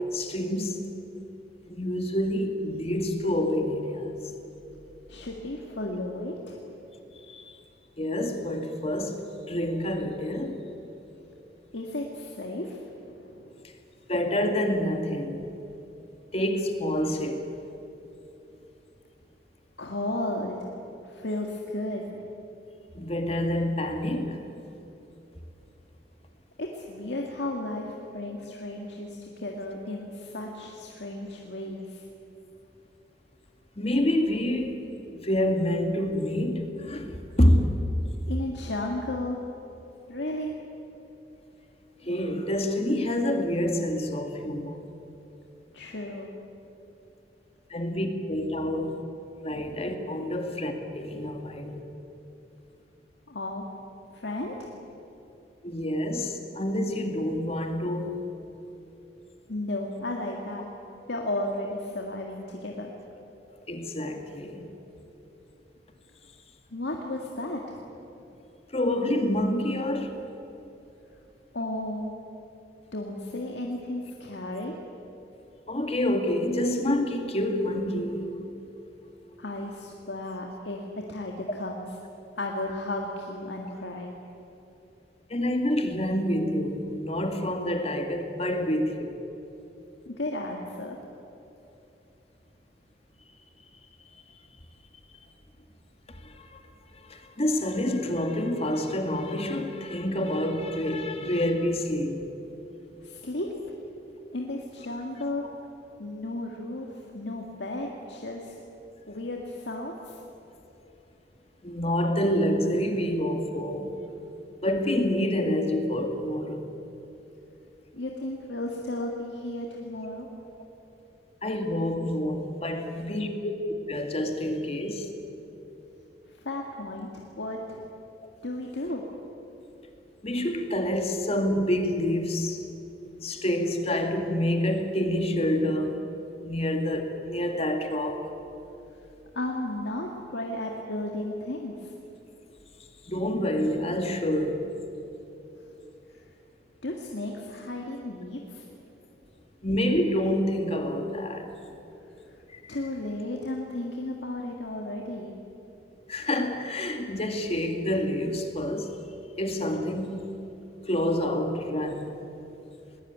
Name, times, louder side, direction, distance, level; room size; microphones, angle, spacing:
voice 1, 0.1-0.8 1.7-4.2 7.3-7.5 8.0-10.6 14.1-15.4 16.3-17.4 22.9-24.4 33.8-34.8 35.2-37.8 42.0-44.8 47.7-49.0 49.4-51.8 55.6-58.3 63.7-64.6 68.7-70.2 75.7-78.3 83.7-83.8 85.3-89.2 96.1-96.6 96.9-102.2 111.6-114.0 114.6-116.7 121.4-123.5 123.9-125.1 130.2-132.6 133.2-136.0 136.4-138.3 143.1-144.7 149.6-151.5 152.5-152.8 156.1-159.0 159.4-160.2 160.8-162.1, left 1 dB, 35° left, 2.1 m, -27 dB
voice 2, 5.1-6.8 11.7-13.6 19.8-20.8 21.0-22.3 26.6-32.0 38.3-39.4 40.1-40.6 45.7-46.3 53.3-53.6 54.1-54.7 59.5-60.6 61.1-62.9 66.7-68.0 71.5-72.1 72.9-74.7 79.4-81.9 82.4-84.1 90.1-91.0 103.0-103.8 104.3-105.5 106.0-108.5 109.1-110.2 117.9-120.3 126.4-127.8 128.4-129.0 139.3-141.9 146.8-148.7 152.7-155.3, left 1 dB, 80° left, 1.9 m, -34 dB
20.0 x 19.5 x 9.4 m
head